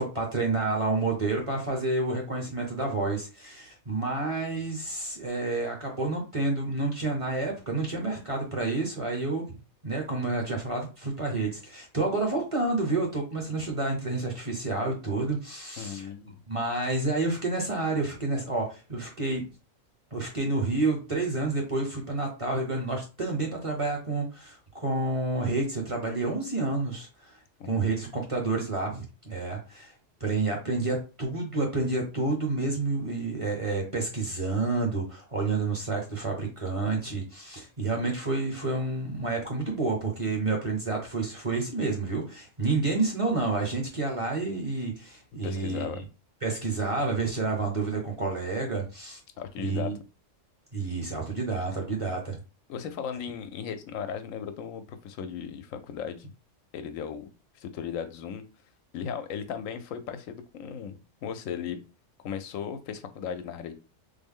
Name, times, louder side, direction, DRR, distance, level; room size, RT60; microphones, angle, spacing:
voice 1, 0.0-9.4 9.8-16.1 16.5-19.5 20.1-27.3 27.6-29.9 30.2-45.9 46.4-49.2 49.6-49.9 50.7-52.4, right 3 dB, 30° right, 0 dB, 0.8 m, -29 dB
voice 2, 15.8-16.4 27.6-27.8 45.4-46.0 49.4-49.9 52.7-56.3 56.7-57.3 57.5-58.4 58.9-61.8 62.2-63.8, left 7 dB, 85° left, 9 dB, 1.0 m, -36 dB
3.5 x 2.0 x 3.6 m, 0.31 s
omnidirectional pair, 1.3 m